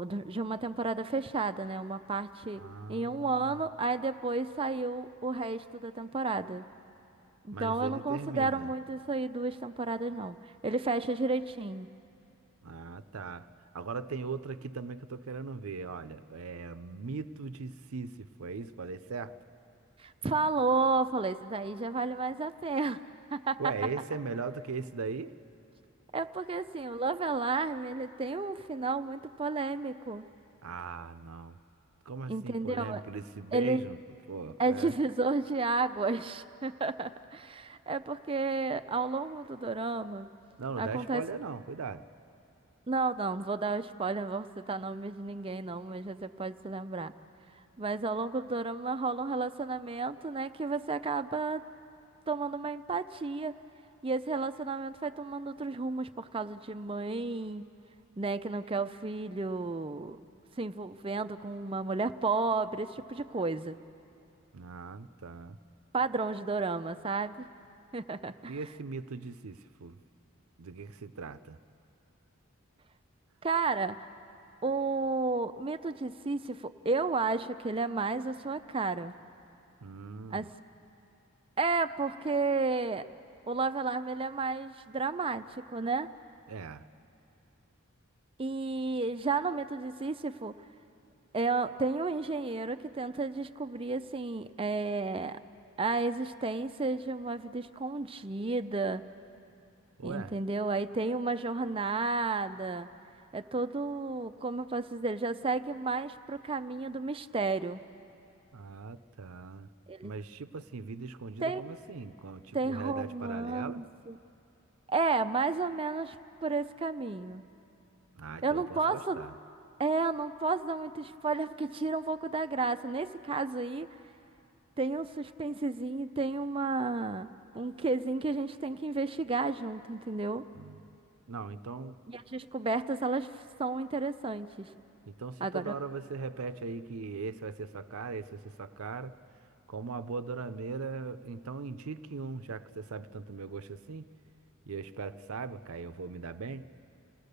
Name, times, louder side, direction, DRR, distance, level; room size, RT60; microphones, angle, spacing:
voice 1, 0.0-2.6 2.9-6.6 7.4-10.4 10.6-11.9 20.0-23.0 23.3-23.6 26.1-30.3 32.3-33.0 33.5-33.8 34.6-40.3 40.8-41.2 42.9-47.1 47.8-51.6 52.3-53.5 54.0-57.6 58.2-60.2 60.6-63.8 65.9-67.5 67.9-68.6 73.4-74.0 74.6-79.1 80.3-80.5 81.6-83.0 83.5-86.1 88.4-90.5 91.3-95.4 95.8-99.0 100.0-102.9 103.3-107.8 109.9-110.1 111.4-111.6 112.5-114.2 114.9-116.2 116.4-117.4 118.4-119.2 119.8-123.9 124.8-127.3 127.5-130.5 132.1-134.7 135.4-135.7, right 3 dB, 25° right, 11 dB, 0.5 m, -32 dB
voice 2, 2.6-3.6 7.5-8.7 12.6-13.5 13.7-19.4 23.6-25.3 30.6-31.6 32.1-34.0 34.3-34.9 40.6-42.0 64.5-65.6 68.5-70.0 70.6-71.6 79.8-80.5 86.5-86.8 100.0-100.3 108.5-109.7 110.0-113.8 118.2-119.3 130.6-130.8 131.3-132.0 135.1-139.2 139.7-144.1 144.7-146.7, right 4 dB, 85° right, 12 dB, 0.6 m, -39 dB
30.0 x 18.5 x 6.8 m, 2.8 s
head